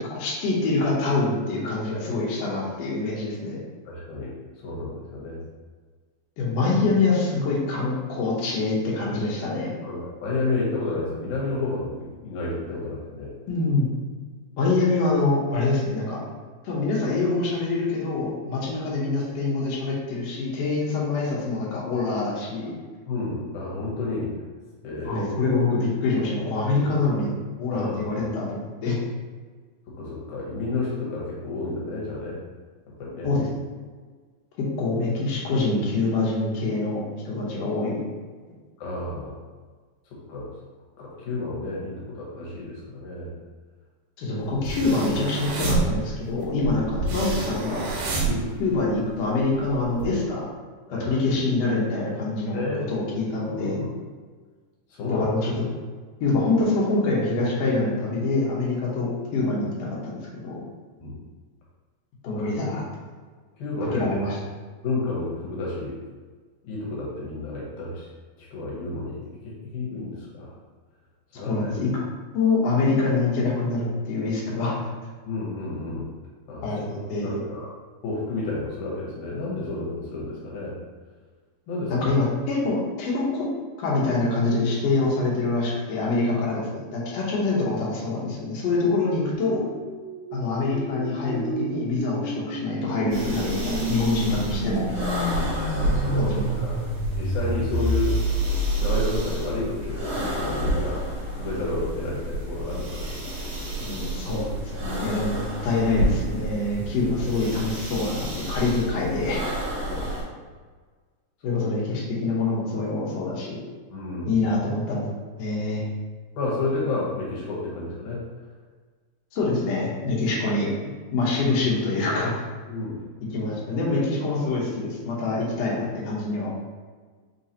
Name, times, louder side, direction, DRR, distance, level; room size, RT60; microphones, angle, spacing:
voice 1, 0.0-3.6 6.4-9.8 13.5-13.9 14.6-16.2 16.6-22.7 25.0-27.3 27.6-29.0 33.2-33.5 34.6-38.0 44.2-47.8 48.6-50.5 50.9-52.6 52.9-53.8 55.1-55.5 56.2-60.6 62.2-62.8 63.9-64.4 71.3-71.9 72.3-74.9 76.6-77.4 81.9-83.5 83.8-89.6 90.3-95.1 96.2-96.5 103.8-109.4 111.4-113.6 114.3-115.0 115.4-115.8 119.3-120.7 121.1-122.4 123.3-126.5, left 3 dB, 90° left, -5 dB, 1.4 m, -25 dB
voice 2, 3.9-4.3 4.6-5.4 9.8-13.3 23.1-24.3 24.8-25.2 27.7-28.3 30.0-32.4 33.0-33.3 38.8-39.4 40.3-40.5 41.0-43.3 48.3-48.6 50.9-51.1 52.5-52.8 53.5-53.9 54.9-55.3 61.0-61.2 63.6-64.0 64.8-66.0 66.6-68.1 68.4-70.5 71.3-71.8 75.3-76.1 76.5-76.7 77.2-77.7 78.0-80.8 81.7-82.1 95.8-96.7 97.2-98.2 98.8-101.0 101.4-103.1 109.9-110.0 110.4-110.5 113.9-114.3 116.4-118.2 122.7-123.0, left 2 dB, 75° left, -5 dB, 1.8 m, -31 dB
sound 1, 44.5-49.0 49.4-50.0, right 3 dB, 70° right, 1.7 m, -28 dB
sound 2, 89.3-99.4, right 1 dB, 90° right, 1.8 m, -29 dB
sound 3, 93.1-110.2, right 1 dB, 50° right, 1.6 m, -30 dB
5.4 x 3.1 x 2.8 m, 1.5 s
omnidirectional pair, 4.4 m